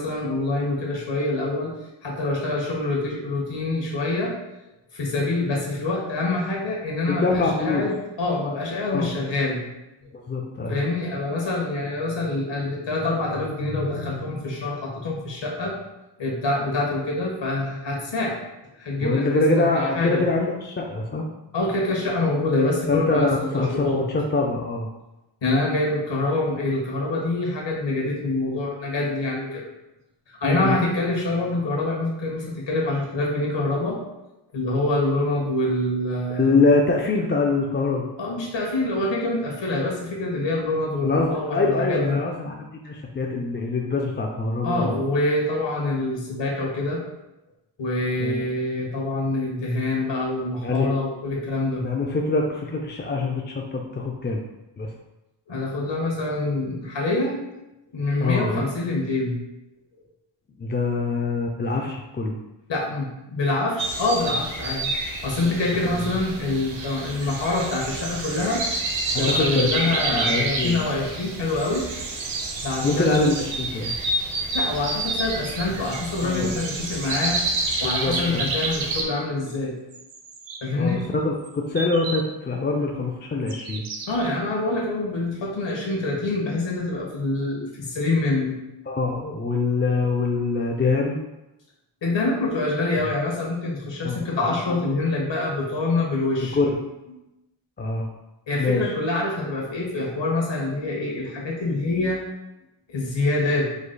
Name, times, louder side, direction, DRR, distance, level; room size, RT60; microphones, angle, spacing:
voice 1, 0.0-1.7 2.0-4.3 4.9-9.6 10.7-15.8 16.2-18.4 18.8-20.2 21.5-24.0 25.4-29.6 30.3-34.0 34.5-36.7 38.2-42.2 44.6-47.0 47.8-51.8 55.5-57.4 57.9-59.4 62.7-68.6 69.1-71.8 72.6-73.3 74.5-77.4 77.8-79.7 80.6-81.0 84.1-88.5 92.0-96.6 98.5-102.2 102.9-103.7, left 2 dB, 65° left, -2 dB, 1.4 m, -25 dB
voice 2, 7.1-7.8 8.9-9.1 10.1-10.8 19.0-21.3 22.9-24.9 30.4-30.8 36.3-38.1 41.0-44.9 48.2-48.5 50.6-50.9 51.8-54.4 54.8-54.9 58.2-58.6 60.6-62.4 65.8-65.9 69.1-69.7 70.1-70.8 72.8-73.9 76.2-76.5 77.8-78.5 80.7-83.8 88.9-91.2 94.0-94.2 96.5-96.7 97.8-98.1 98.6-98.9, left 3 dB, 25° left, 0 dB, 0.4 m, -24 dB
sound 1, 63.8-79.0, right 2 dB, 75° right, 0.9 m, -28 dB
sound 2, 72.2-73.7 74.7-75.8 76.4-77.0 79.5-79.6 79.9-82.4 83.5-84.5, right 4 dB, 45° right, 0.5 m, -37 dB
5.0 x 3.9 x 2.2 m, 0.96 s
wide cardioid pair, 90°, 48 cm